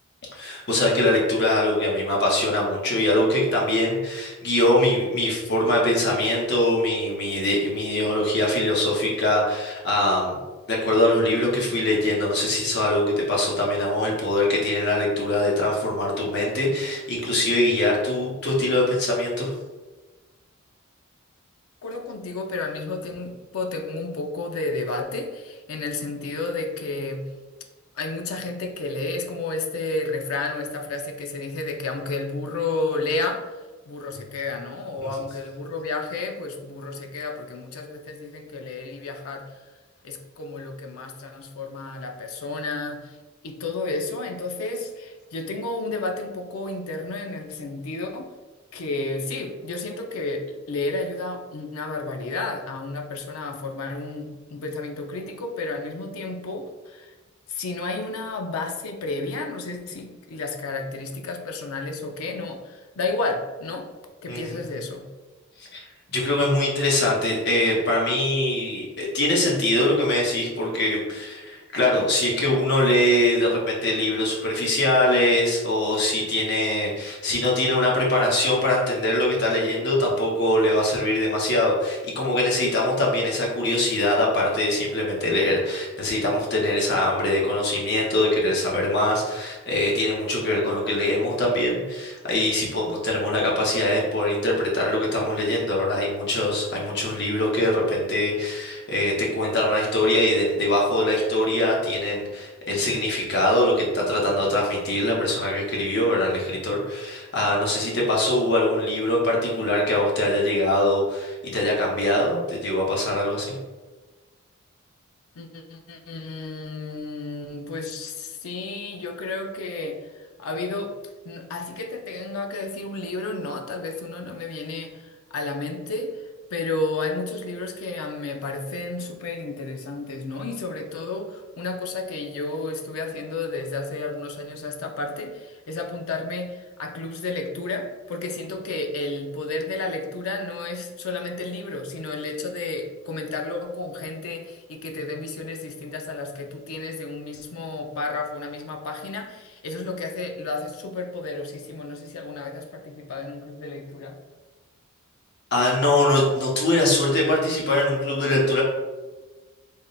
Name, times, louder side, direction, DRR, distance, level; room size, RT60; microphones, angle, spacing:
voice 1, 0.3-10.4 10.7-19.5 64.3-64.6 65.7-65.8 66.1-113.6 155.5-158.6, left 1 dB, 50° left, -3 dB, 0.9 m, -23 dB
voice 2, 21.8-27.3 27.9-33.5 33.9-39.7 40.0-43.2 43.4-48.3 48.7-57.1 57.5-63.9 64.2-65.1 115.4-120.9 121.2-154.2, left 3 dB, 85° left, 4 dB, 0.4 m, -31 dB
3.4 x 2.2 x 3.9 m, 1.2 s
head